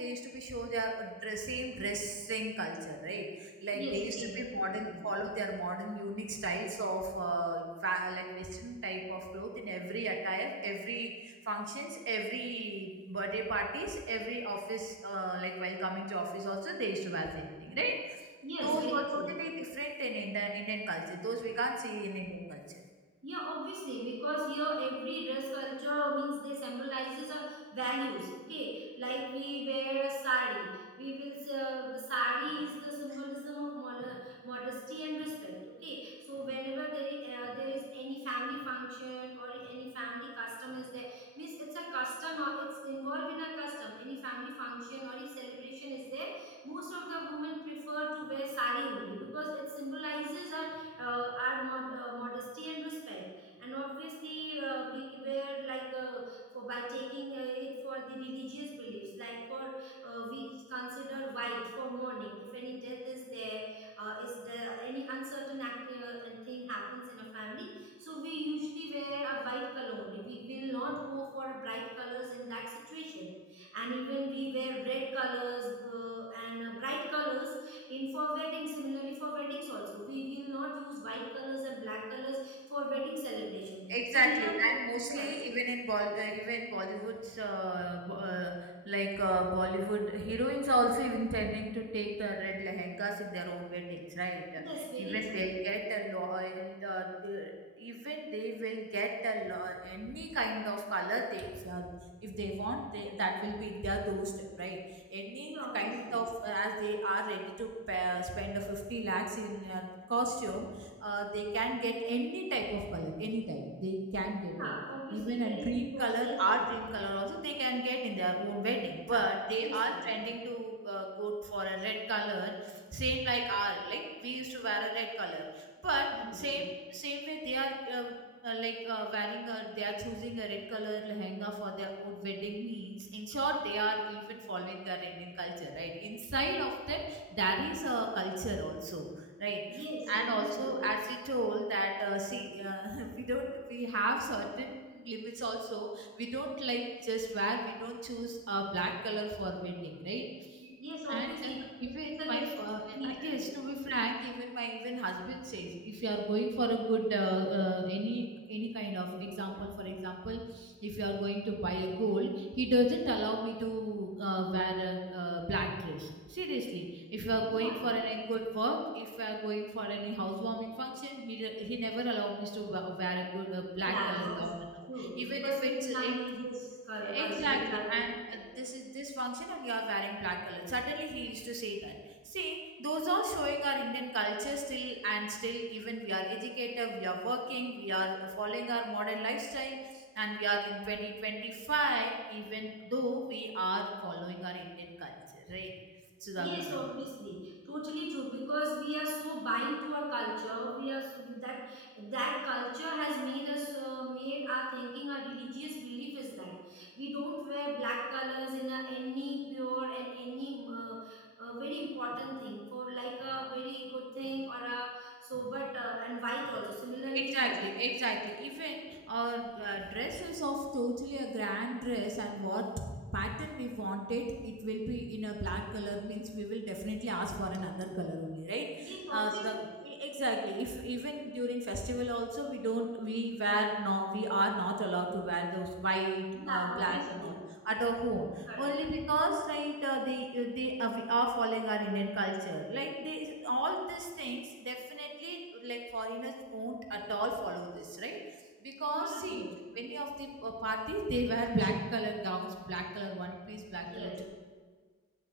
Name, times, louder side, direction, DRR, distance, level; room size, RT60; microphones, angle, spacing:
voice 1, 0.0-18.2 18.6-22.6 83.9-94.6 95.0-97.5 97.8-101.9 102.2-104.8 105.1-114.7 115.1-128.2 128.4-139.6 140.1-150.2 150.5-150.6 151.1-151.5 151.8-174.5 175.0-176.2 177.0-181.9 182.3-195.7 196.2-196.8 217.1-222.7 223.1-229.6 229.8-237.3 237.6-248.2 248.6-249.4 249.7-254.2, right 2 dB, 70° right, 4 dB, 1.3 m, -34 dB
voice 2, 3.7-5.1 17.7-17.8 18.4-19.3 23.2-83.9 84.1-84.5 85.0-85.3 94.6-95.4 105.4-106.2 114.5-116.4 119.1-119.2 119.6-120.0 126.1-126.7 139.7-140.7 150.6-151.6 152.0-152.4 152.9-153.4 159.1-159.6 167.4-167.9 173.9-174.4 174.9-178.0 178.3-178.4 196.4-217.6 228.8-229.7 236.3-237.4 238.2-238.7 248.9-249.6 253.8-254.2, right 1 dB, 85° right, -3 dB, 2.4 m, -38 dB
7.3 x 7.3 x 7.5 m, 1.4 s
head